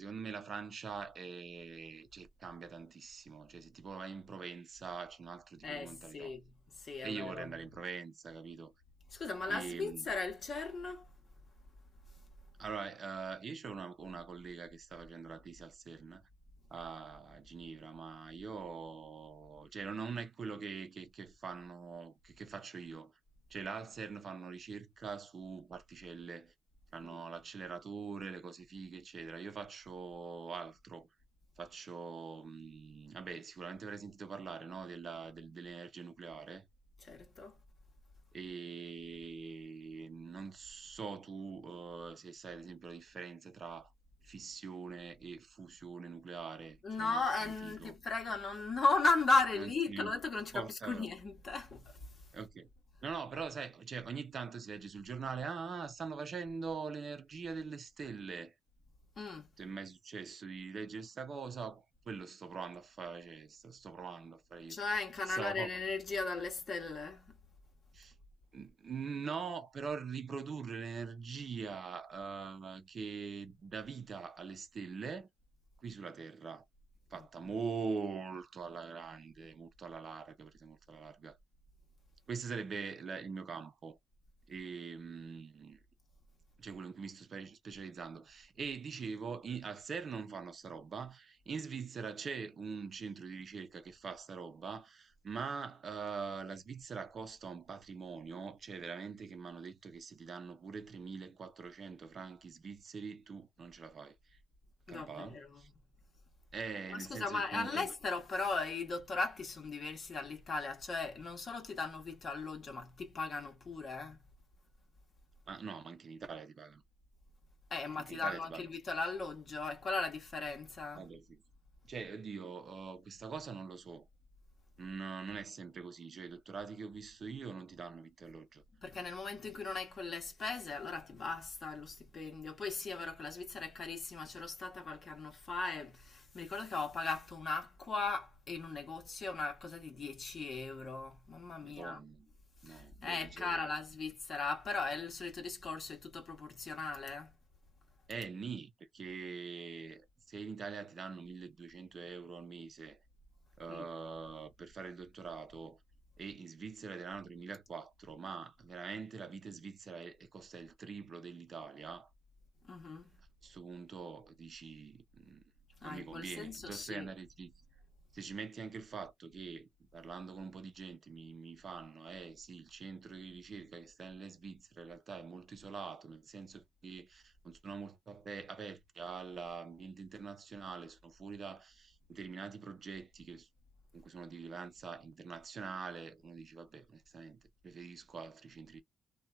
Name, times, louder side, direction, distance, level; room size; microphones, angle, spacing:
voice 1, 0.0-6.3 7.0-8.7 9.5-10.1 12.6-16.2 16.7-23.1 23.5-26.5 26.9-31.1 31.6-36.7 38.3-43.9 44.2-48.0 49.5-50.1 50.5-51.1 52.3-52.7 53.0-58.5 59.6-64.8 65.3-65.7 67.9-68.1 68.5-75.3 75.8-76.6 77.1-81.4 82.3-84.0 84.5-85.8 86.6-104.4 104.9-105.7 106.5-107.9 115.5-116.8 118.0-118.7 120.9-121.4 121.8-124.1 124.8-128.6 141.6-142.3 142.6-143.7 148.1-153.0 153.6-155.8 156.2-162.1 163.4-165.4 165.8-167.5 168.1-183.5 183.9-188.8, right 5 dB, 45° right, 0.6 m, -44 dB
voice 2, 5.6-7.6 9.1-11.1 37.0-37.5 46.8-52.0 59.2-59.7 64.7-67.2 77.1-77.5 104.9-105.7 106.9-114.2 117.7-121.1 128.8-142.0 142.7-147.3 153.7-153.9 162.7-163.1 165.8-167.1, left 3 dB, 45° left, 1.1 m, -37 dB
2.7 x 2.3 x 2.2 m
cardioid pair, 90°, 0 cm